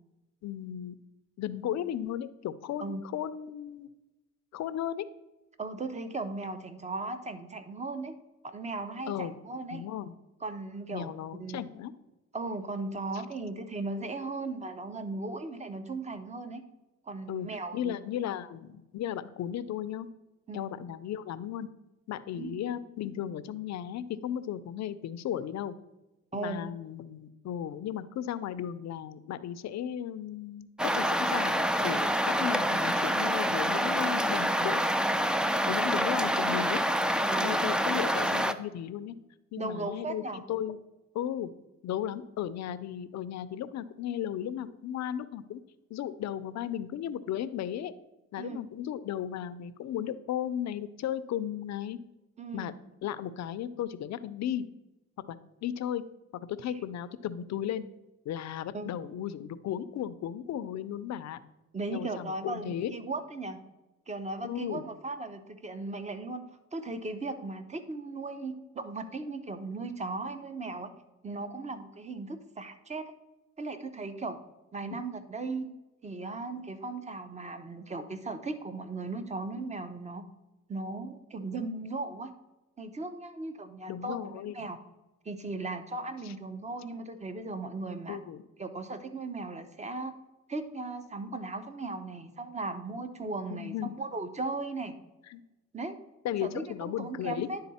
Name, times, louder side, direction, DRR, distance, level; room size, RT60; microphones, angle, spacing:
voice 1, 0.4-1.0 1.4-3.9 4.5-5.1 9.1-9.3 9.7-10.1 10.9-11.9 17.3-17.5 17.7-20.1 20.5-21.7 22.1-25.7 26.3-34.8 35.7-36.8 37.4-39.2 39.5-40.8 41.1-41.5 41.8-45.6 45.9-47.9 48.3-52.0 52.5-52.7 53.0-54.6 55.3-56.0 56.6-57.9 58.3-61.4 61.9-62.9 64.4-64.9 74.8-75.0 83.9-84.5 86.2-86.3 88.1-88.4 93.6-93.9 95.3-95.4 96.2-97.5, left 10 dB, 65° left, 14 dB, 0.5 m, -35 dB
voice 2, 5.6-8.1 8.4-9.8 10.4-11.6 12.3-16.6 17.1-18.0 20.5-20.7 22.3-22.6 26.3-26.6 37.3-37.5 39.6-40.4 48.4-48.6 52.4-52.7 58.7-58.9 61.7-63.6 64.1-66.5 66.7-70.9 71.2-73.0 73.6-74.4 74.7-75.7 76.0-80.2 80.7-82.3 82.8-84.8 85.2-88.2 88.6-90.1 90.5-94.9 95.7-96.0 96.4-97.6, right 3 dB, 25° right, 9 dB, 0.8 m, -37 dB
sound 1, 30.8-38.5, equal, 5° right, 0.3 m, -27 dB
10.5 x 3.8 x 4.2 m, 1.0 s
cardioid pair, 90°, 30 cm